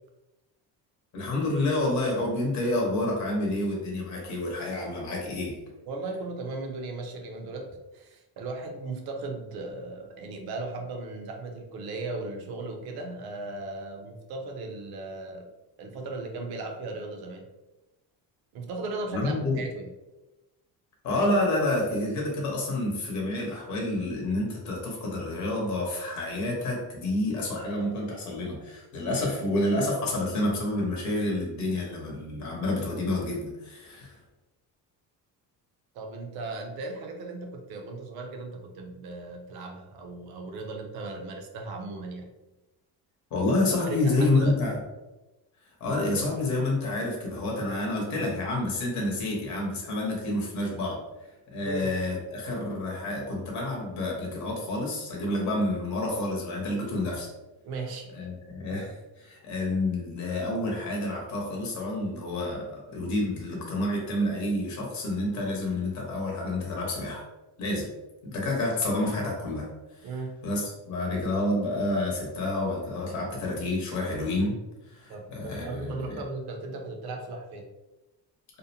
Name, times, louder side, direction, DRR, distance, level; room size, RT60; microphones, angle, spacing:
voice 1, 1.1-5.5 19.1-19.6 21.0-34.2 43.3-44.8 45.8-51.0 51.5-57.3 58.1-67.2 67.6-67.9 68.2-69.7 70.0-70.1 70.4-76.2, left 2 dB, 45° left, -2 dB, 0.9 m, -29 dB
voice 2, 5.8-15.5 15.8-17.5 18.5-19.9 35.9-42.3 43.8-44.6 51.6-51.9 57.7-58.3 70.0-70.4 75.1-77.7, right 3 dB, 75° right, 3 dB, 0.6 m, -37 dB
2.5 x 2.0 x 2.7 m, 1.0 s
cardioid pair, 125°, 38 cm